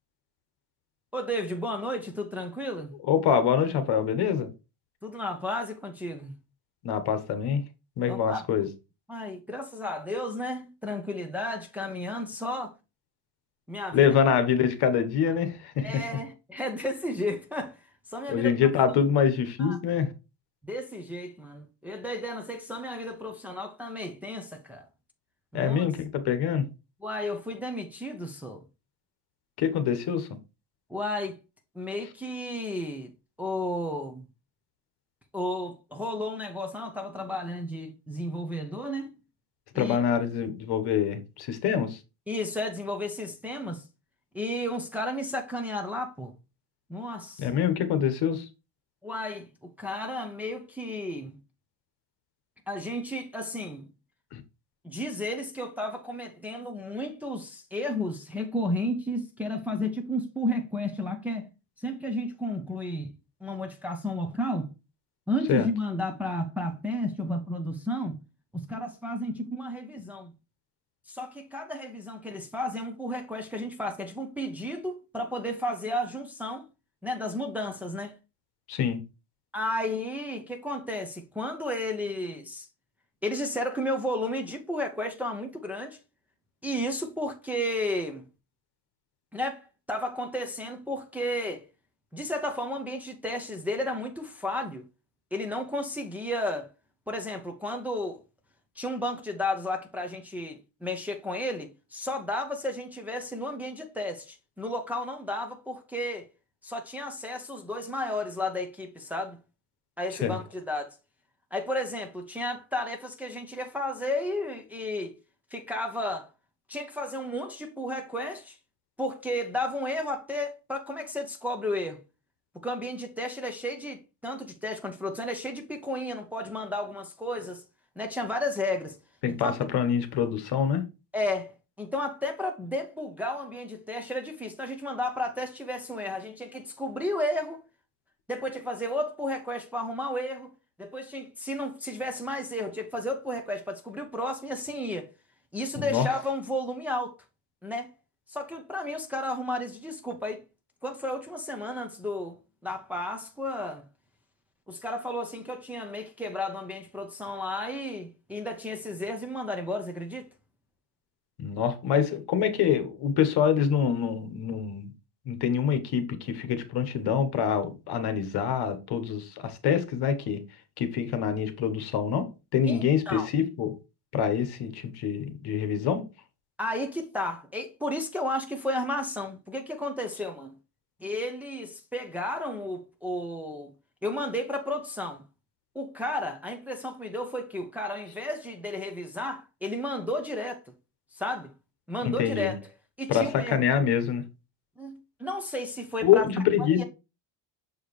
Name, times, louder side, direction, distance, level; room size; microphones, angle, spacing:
voice 1, 1.1-2.9 5.0-6.3 8.1-8.4 9.1-12.7 13.7-14.1 15.8-17.8 18.1-18.5 19.6-19.8 20.6-24.9 25.5-25.8 27.0-28.6 30.9-31.4 31.7-33.1 33.4-34.2 35.3-39.2 39.7-40.0 42.3-43.8 44.3-46.3 46.9-47.5 49.0-51.4 52.7-53.9 54.8-61.5 61.8-63.1 63.4-64.7 65.3-68.2 68.7-70.3 71.1-76.6 77.0-78.1 79.5-82.7 83.2-86.0 86.6-88.2 89.3-91.7 92.1-94.8 95.3-96.7 97.1-98.2 98.8-106.3 106.6-109.4 110.0-110.9 111.5-115.2 115.5-116.3 116.7-118.6 119.0-122.0 122.6-127.6 128.0-129.0 129.4-129.6 131.1-137.6 138.3-140.5 140.8-145.1 145.5-147.1 147.6-147.9 148.3-150.4 150.8-153.8 154.7-160.3 172.7-173.3 176.6-180.6 181.0-183.7 184.0-185.2 185.7-190.6 191.1-191.5 191.9-192.6 193.0-193.6 194.8-196.2 196.6-196.8, left 1 dB, 5° right, 0.8 m, -33 dB
voice 2, 3.1-4.5 6.8-7.6 8.0-8.7 13.9-16.0 18.3-20.1 25.5-26.6 29.6-30.3 39.7-42.0 47.4-48.5 54.3-54.4 65.5-65.6 78.7-79.0 110.2-110.4 129.2-130.8 145.8-146.1 161.4-164.9 165.3-170.4 170.8-173.7 174.1-176.0 192.0-192.5 193.1-194.2 196.0-196.8, left 8 dB, 55° left, 1.3 m, -25 dB
6.7 x 4.7 x 3.2 m
cardioid pair, 165°, 46 cm